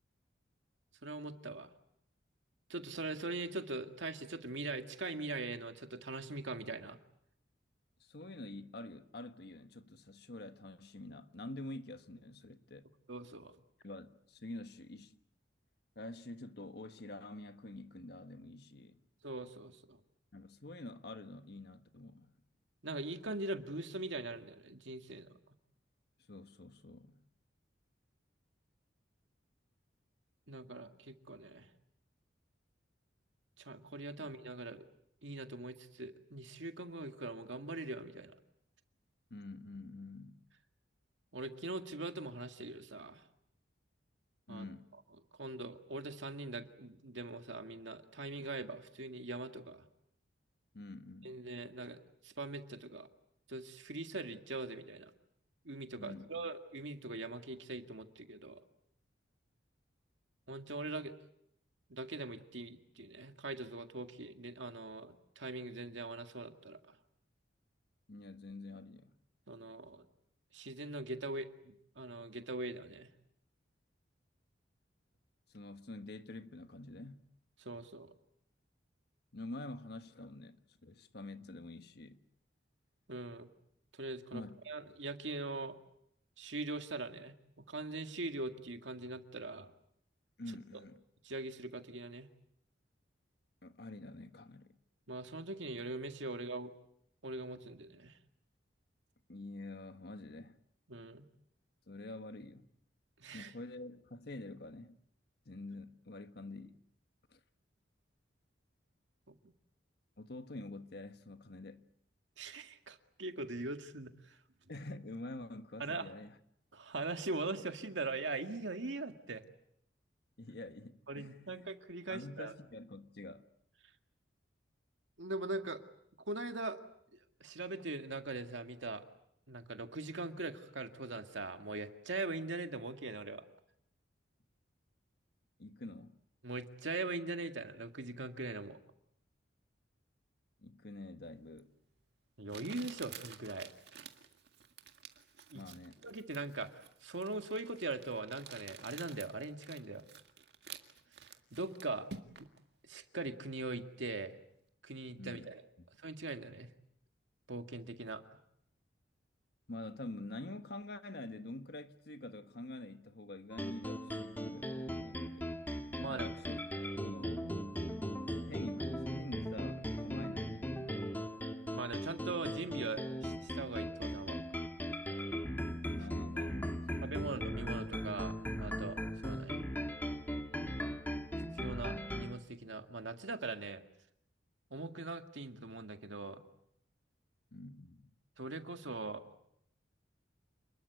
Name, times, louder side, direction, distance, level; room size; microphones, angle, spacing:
voice 1, 1.0-1.7 2.7-7.0 13.1-13.5 19.2-20.0 22.8-25.3 30.5-31.7 33.6-34.8 35.2-38.4 41.3-43.2 44.5-44.6 45.4-49.8 51.2-52.0 52.2-53.1 53.5-55.1 55.6-58.6 60.5-61.1 61.9-66.8 69.5-70.0 70.5-73.1 77.6-78.1 83.1-83.5 83.9-85.8 86.4-87.3 87.7-89.7 90.7-90.8 91.2-92.3 95.1-96.7 97.2-98.2 100.9-101.3 103.2-103.5 109.3-109.4 112.4-114.4 115.8-116.1 116.7-119.4 121.1-122.5 125.2-125.8 126.3-126.8 127.4-129.0 129.5-133.5 136.4-138.8 142.4-143.7 145.5-145.6 146.0-150.0 151.5-152.1 152.4-152.5 152.9-154.4 154.8-155.6 156.0-156.7 157.5-158.2 166.0-166.3 171.7-174.4 177.0-179.6 181.5-183.8 184.7-186.4 188.4-189.2, right 2 dB, 85° right, 2.0 m, -41 dB
voice 2, 8.0-12.9 13.8-15.2 15.9-19.0 20.3-22.3 26.3-27.2 34.2-34.3 39.3-40.4 44.5-44.9 50.7-51.3 56.0-56.5 68.1-69.1 75.5-77.3 79.3-82.2 84.3-84.6 90.4-91.0 93.6-94.8 99.3-100.6 101.9-102.7 103.3-105.0 105.4-106.8 107.3-107.4 110.2-111.9 114.7-116.4 120.4-121.7 122.1-123.4 135.6-136.2 140.6-141.7 145.5-146.1 155.2-155.5 159.7-165.5 166.1-166.6 167.0-167.4 168.4-171.2 175.9-177.4 187.5-188.1, left 2 dB, 60° left, 1.3 m, -47 dB
Crumpling crinkling, 141.6-141.7 142.5-152.6, right 7 dB, 60° right, 2.0 m, -52 dB
sound 1, 163.5-182.3, equal, 10° left, 1.7 m, -39 dB
29.0 x 21.0 x 8.2 m
head